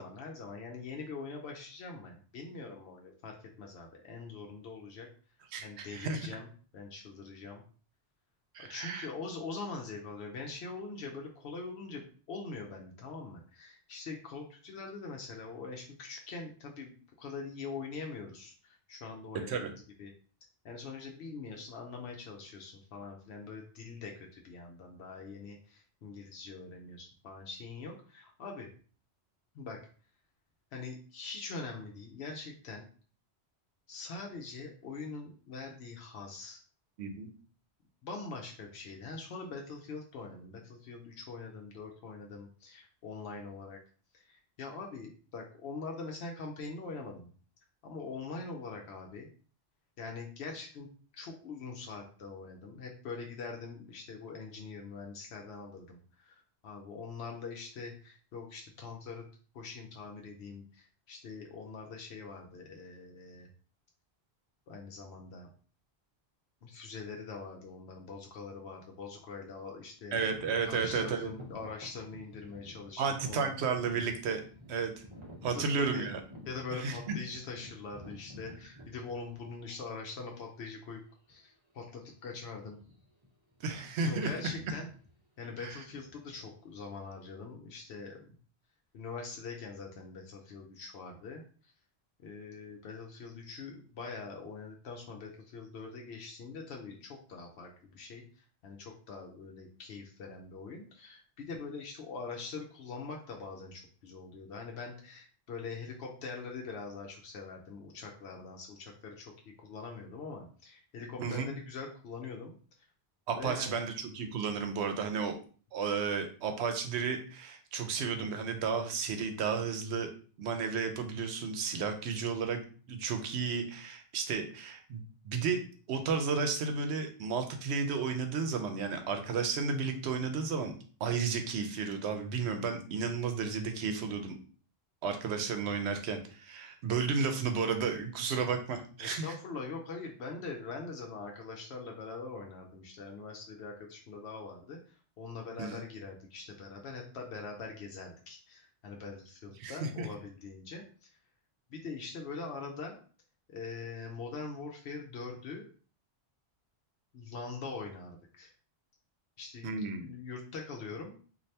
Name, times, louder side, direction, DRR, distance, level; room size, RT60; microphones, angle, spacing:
voice 1, 0.0-5.1 5.6-7.6 8.6-19.7 20.0-20.1 20.6-28.7 29.5-29.8 30.7-32.9 33.9-36.6 38.0-43.8 44.1-47.3 47.8-49.3 50.0-50.9 51.1-59.3 59.5-63.5 64.7-65.5 66.6-70.2 70.7-73.5 75.5-76.1 76.5-81.0 81.3-82.8 84.0-84.9 85.4-88.2 88.9-91.7 92.2-109.3 109.6-112.5 113.3-113.7 139.0-151.1 151.7-153.0 153.5-155.7 157.1-158.5 159.4-161.2, left 4 dB, 80° left, 1 dB, 0.9 m, -43 dB
voice 2, 5.5-6.3 8.5-9.1 19.5-19.7 37.0-37.3 70.1-71.3 73.0-74.4 74.7-74.9 75.4-76.2 76.8-77.2 83.6-84.3 85.6-85.8 111.2-111.5 113.3-115.4 115.7-120.1 120.4-122.6 122.9-125.6 125.9-130.7 131.0-134.4 135.0-139.3 145.6-145.8 149.6-150.1 159.6-160.1, right 5 dB, 85° right, 6 dB, 0.9 m, -33 dB
sound 1, 70.1-79.9 80.5-80.6 81.3-81.5 81.8-82.0 82.7-83.2 83.5-86.9, left 1 dB, 30° right, 0.8 m, -51 dB
3.2 x 2.5 x 2.7 m, 0.41 s
omnidirectional pair, 1.1 m